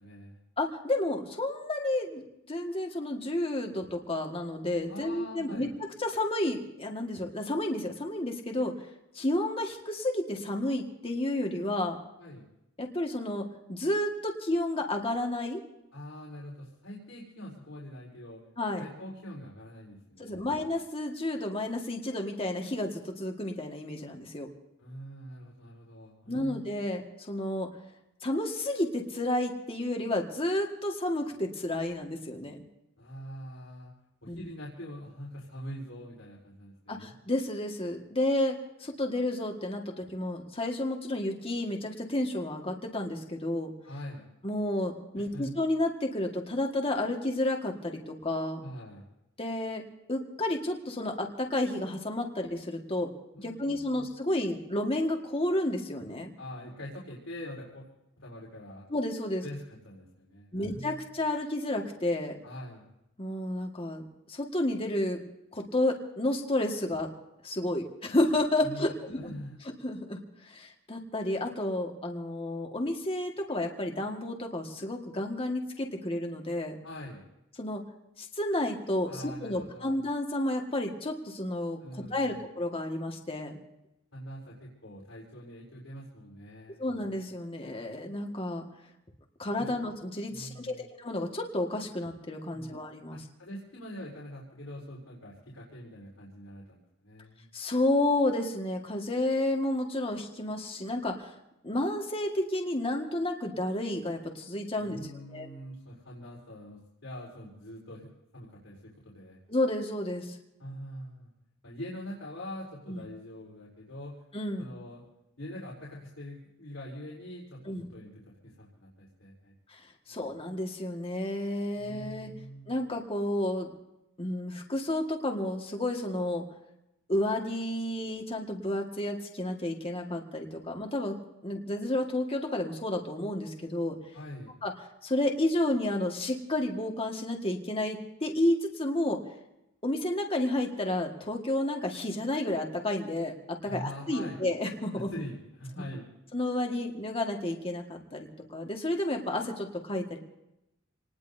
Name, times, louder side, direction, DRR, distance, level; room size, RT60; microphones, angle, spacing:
voice 1, 0.0-0.4 4.9-5.7 12.2-12.4 15.9-18.4 18.8-20.6 24.8-26.7 33.0-33.9 34.2-37.1 43.8-44.3 45.2-45.5 48.6-49.1 53.3-54.1 56.4-57.9 58.2-58.9 59.4-61.0 62.4-62.9 68.6-69.6 76.8-77.2 79.1-79.9 81.8-82.4 84.1-87.1 89.6-89.8 90.3-90.9 92.5-92.8 93.1-97.5 104.8-109.4 110.6-111.3 111.6-114.2 114.6-115.0 115.4-119.5 120.1-120.3 121.7-122.7 134.1-134.5 143.6-144.4 144.9-146.1, equal, 90° left, -6 dB, 4.2 m, -44 dB
voice 2, 0.6-5.7 6.0-8.7 9.2-12.0 12.8-15.6 18.6-18.8 20.2-24.5 26.3-27.7 28.2-32.6 34.3-34.4 36.9-43.7 44.4-48.6 49.4-49.8 50.1-53.1 53.4-56.3 58.9-59.4 60.5-62.4 63.2-65.2 65.5-67.1 67.4-69.3 69.8-76.8 77.6-77.8 78.2-81.8 82.1-83.6 86.8-88.7 89.4-93.2 97.5-101.3 101.6-105.0 105.3-105.5 109.5-110.4 112.9-113.0 114.3-114.7 117.7-117.9 119.7-119.8 120.1-122.3 122.7-123.7 124.2-126.4 127.1-131.2 131.4-134.0 134.6-134.7 135.0-139.2 139.8-143.3 143.6-145.1 146.3-150.2, left 1 dB, 30° left, 1 dB, 1.7 m, -31 dB
27.0 x 19.5 x 2.7 m, 0.86 s
head